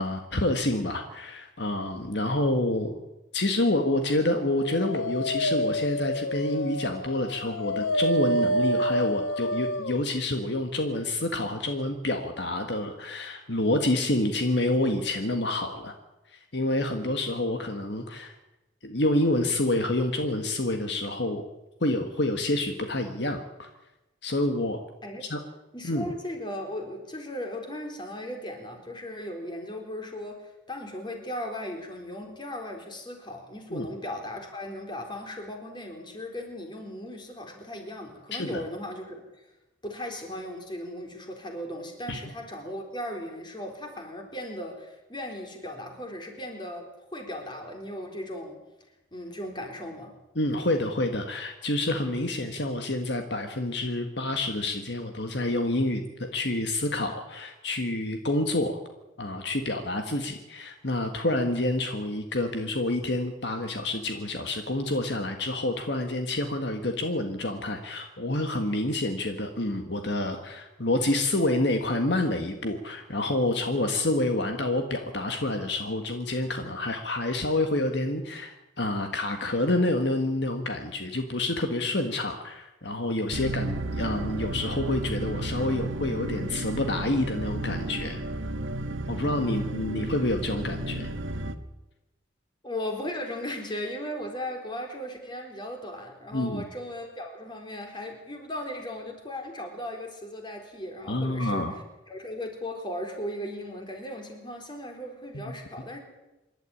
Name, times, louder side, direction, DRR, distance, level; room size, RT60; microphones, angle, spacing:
voice 1, 0.0-3.0 3.3-15.9 16.3-18.4 18.8-21.4 21.8-23.7 24.2-24.8 25.2-25.4 25.8-26.1 33.7-33.9 38.3-38.6 42.1-42.2 50.4-58.8 59.2-88.2 89.1-91.1 96.3-96.7 101.1-101.7 105.3-105.5, left 1 dB, 60° left, 5 dB, 1.7 m, -28 dB
Dog, 4.4-10.0, equal, 85° left, 0.9 m, -28 dB
voice 2, 25.7-39.5 39.8-48.6 49.1-50.2 92.6-101.7 102.1-106.0, left 1 dB, 25° left, 3 dB, 4.1 m, -37 dB
sound 1, 83.3-91.6, right 1 dB, 75° right, 1.5 m, -33 dB
26.5 x 12.0 x 9.9 m, 1.0 s
head